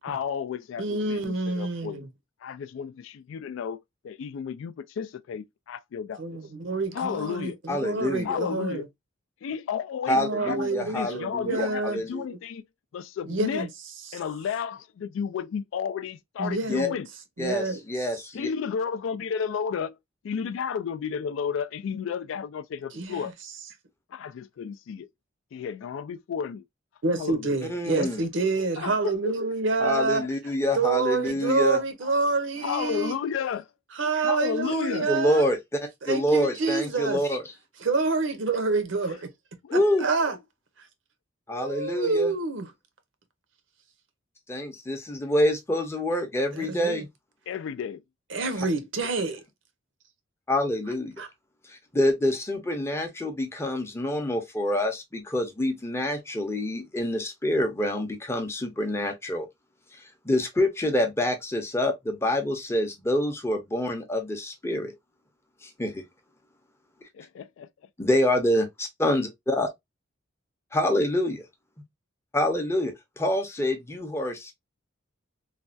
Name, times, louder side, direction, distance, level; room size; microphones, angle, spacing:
voice 1, 0.0-2.1 2.4-3.8 4.0-6.4 6.9-7.6 8.2-8.8 9.4-12.6 12.9-13.7 14.1-17.1 18.3-20.0 20.2-23.3 24.1-25.1 25.5-26.6 27.1-27.6 28.8-29.3 32.0-32.1 32.6-33.7 34.2-35.1 36.1-36.2 39.6-40.4 47.5-48.0 67.1-67.7, left 7 dB, 70° left, 0.3 m, -32 dB
voice 2, 0.8-2.1 6.2-8.8 10.2-12.0 12.3-12.4 13.2-13.7 14.1-14.2 16.4-17.0 17.4-17.8 22.9-23.3 27.0-30.2 30.7-33.2 33.9-35.4 36.1-37.2 37.8-39.3 39.7-40.4 41.5-42.7 46.5-47.0 48.3-49.4 51.2-51.3, right 3 dB, 65° right, 0.6 m, -27 dB
voice 3, 7.7-8.4 10.1-12.3 16.7-16.9 17.4-18.5 27.7-28.2 29.8-31.8 35.1-35.6 36.1-37.4 39.7-40.1 41.5-42.3 44.5-47.1 50.5-51.1 51.7-59.5 60.2-64.9 65.6-66.0 68.0-69.7 70.7-71.4 72.3-74.5, left 1 dB, 15° left, 0.6 m, -26 dB
3.2 x 2.2 x 2.5 m
head